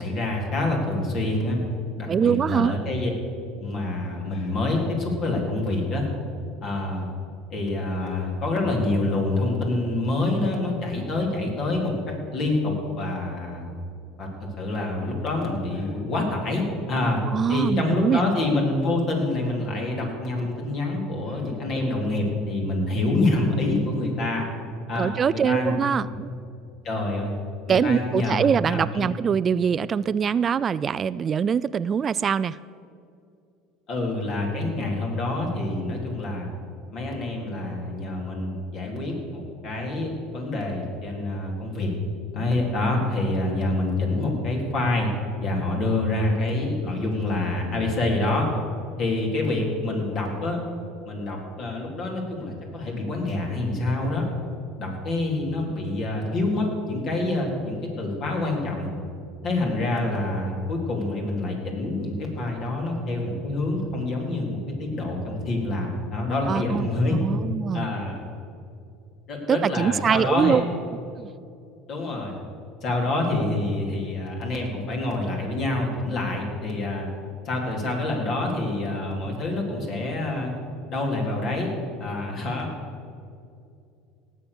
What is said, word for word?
xảy ra khá là thường xuyên á, đặc Vậy luôn biệt á là hả? ở cái giai mà mình mới tiếp xúc với lại công việc á. Ờ, thì, à, có rất là nhiều luồng thông tin mới nó nó chạy tới, chạy tới một cách liên tục và và thật sự là lúc đó mình bị quá tải. À, Ờ, thì trong lúc hiểu nè. đó thì mình vô tình thì mình lại đọc nhầm tin nhắn của những anh em đồng nghiệp thì mình hiểu nhầm ý của người ta. Trời, À, trớ người trêu ta luôn á! trời ơi, người Kể mình nghe ta cụ thể nhờ đi là bạn đọc nhầm cái đùi điều gì ở trong tin nhắn đó và dại dẫn đến cái tình huống ra sao nè? Ừ, là cái ngày hôm đó thì nói chung là mấy anh em là nhờ mình giải quyết một cái vấn đề trên, a, công việc. Đấy, đó, thì, à, nhờ mình chỉnh một cái file và họ đưa ra cái nội dung là A B C gì đó. Thì cái việc mình đọc á, mình đọc, ờ, lúc đó nói chung là chắc có thể bị quáng gà hay làm sao đó, đọc cái nó bị, à, thiếu mất những cái, a, những cái từ khóa quan trọng. Thế thành ra là cuối cùng thì mình lại chỉnh những cái file đó nó theo một cái hướng không giống như một cái tiến độ trong team làm. Đó, đó là Ờ, cái giai đoạn mới. ờ. À. Rất Tức rất là chỉnh là sai sau ý đó luôn. thì đúng rồi, sau đó thì thì thì, à, anh em cũng phải ngồi lại với nhau chỉnh lại. Thì, à, sau từ sau cái lần đó thì, ờ, mọi thứ nó cũng sẽ, a, đâu lại vào đấy. À, đó.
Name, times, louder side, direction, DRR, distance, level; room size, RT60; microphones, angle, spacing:
voice 1, 0.0-1.6 2.0-3.1 3.6-6.1 6.6-7.1 7.5-13.6 14.2-14.3 14.6-17.2 17.5-24.5 24.9-25.7 26.8-27.3 27.7-29.1 33.9-36.5 36.9-41.9 42.3-45.1 45.4-48.5 49.0-50.6 51.1-54.2 54.8-58.9 59.4-67.2 67.7-68.2 69.3-70.6 71.9-72.4 72.8-77.1 77.5-80.5 80.9-81.7 82.0-82.7, left 2 dB, 50° left, 0 dB, 3.8 m, -26 dB
voice 2, 2.1-2.8 17.3-18.2 25.0-26.3 27.7-32.6 66.5-67.9 69.5-70.6 71.2-71.3, right 7 dB, 35° right, 18 dB, 0.3 m, -23 dB
18.0 x 7.7 x 6.9 m, 2.5 s
hypercardioid pair, 75°, 0 cm